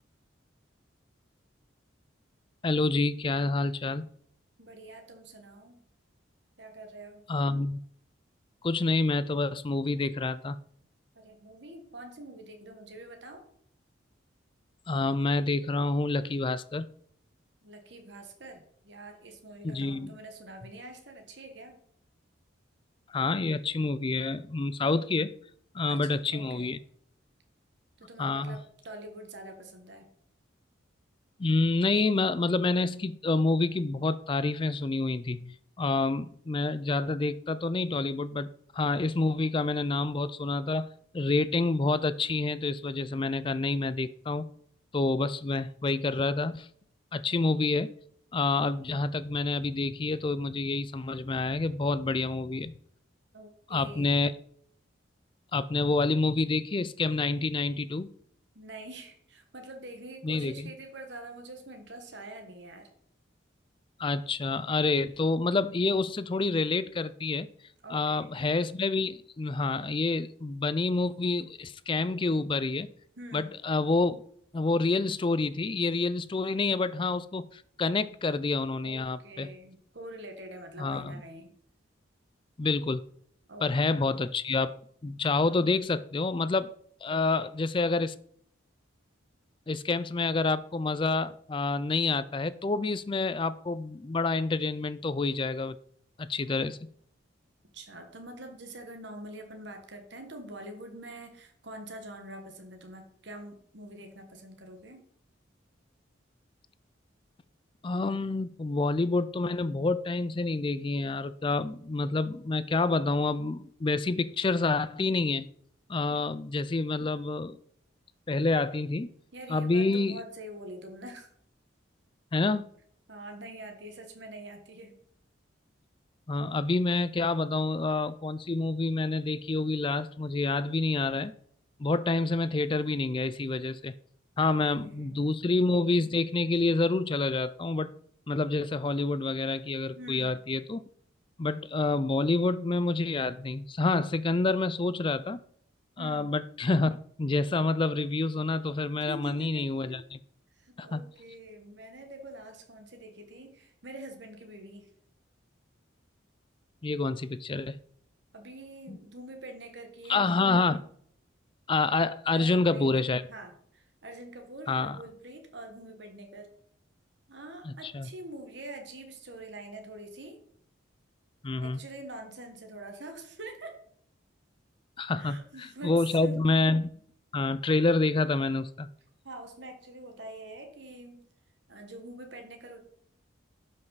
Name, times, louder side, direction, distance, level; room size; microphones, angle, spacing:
voice 1, 2.6-4.1 7.3-7.8 8.6-10.6 14.9-16.9 19.6-20.1 23.1-25.4 25.7-26.8 28.2-28.6 31.4-38.5 38.7-40.9 41.1-44.4 44.9-46.7 47.1-47.9 48.3-52.8 53.7-54.3 55.5-58.1 60.2-60.7 64.0-67.5 67.9-72.9 73.3-74.2 74.5-79.5 80.8-81.2 82.6-83.0 83.6-84.7 85.0-86.7 87.0-88.1 89.7-95.7 96.2-96.8 107.8-115.5 115.9-117.6 118.3-119.1 119.5-120.2 122.3-122.7 126.3-131.3 131.8-133.9 134.4-137.9 138.3-140.8 141.4-145.4 146.0-150.2 150.8-151.0 156.8-157.8 158.9-159.0 160.1-160.9 161.7-163.2 164.7-165.0 167.6-168.1 171.4-171.8 175.0-176.9 177.3-178.9, left 3 dB, 25° left, 0.4 m, -28 dB
voice 2, 4.6-5.8 6.6-7.2 11.1-13.4 17.6-21.7 25.9-26.7 28.1-30.1 53.3-54.2 58.5-62.9 67.8-68.4 73.2-73.5 78.8-81.5 83.5-84.3 97.7-105.0 116.1-116.2 119.3-121.3 123.1-125.0 134.5-135.3 140.0-140.4 146.0-146.3 148.9-150.0 150.6-154.9 158.3-160.3 162.3-162.9 163.3-166.5 167.3-170.4 171.6-173.8 175.2-176.0 176.2-176.5 179.2-181.2 181.7-182.8, right 1 dB, 60° right, 1.5 m, -45 dB
12.0 x 5.5 x 4.0 m
head